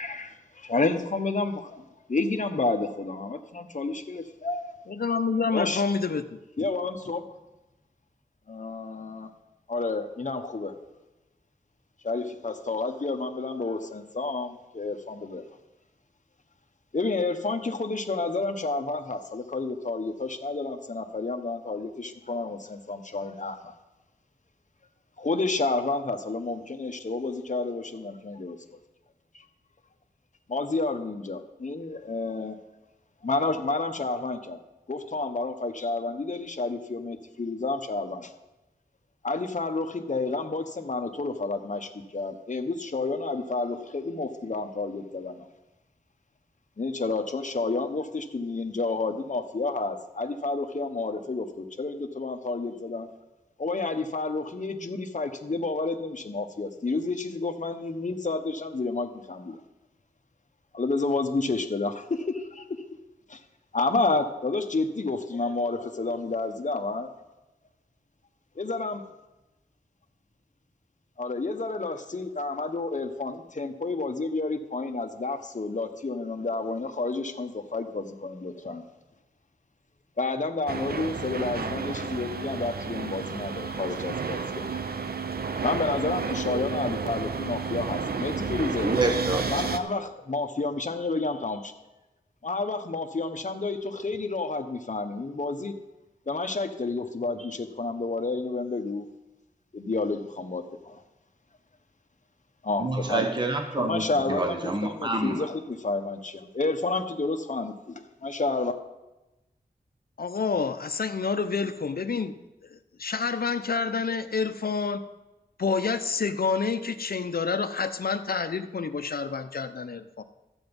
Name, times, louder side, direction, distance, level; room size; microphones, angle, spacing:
voice 1, 0.0-4.7 5.5-5.8 6.6-7.2 8.5-9.3 9.7-10.9 12.0-15.4 16.9-23.7 25.2-28.6 30.5-32.6 33.2-34.6 34.9-38.3 39.2-45.5 46.8-53.1 53.6-59.6 60.7-62.8 63.3-63.4 63.7-67.1 68.5-69.0 71.2-78.8 80.2-84.8 85.6-88.9 89.5-91.7 92.4-95.7 96.3-99.1 99.7-101.0 102.6-103.3 103.8-108.8, left 3 dB, 50° left, 1.1 m, -30 dB
voice 2, 4.9-6.2 110.2-112.3 113.0-115.0 115.6-120.2, left 5 dB, 65° left, 0.7 m, -28 dB
sound 1, 80.7-89.8, right 5 dB, 70° right, 0.7 m, -31 dB
voice 3, 88.8-89.5 102.8-105.5, right 2 dB, 25° right, 1.0 m, -27 dB
13.0 x 8.0 x 5.4 m
wide cardioid pair, 55°, 17 cm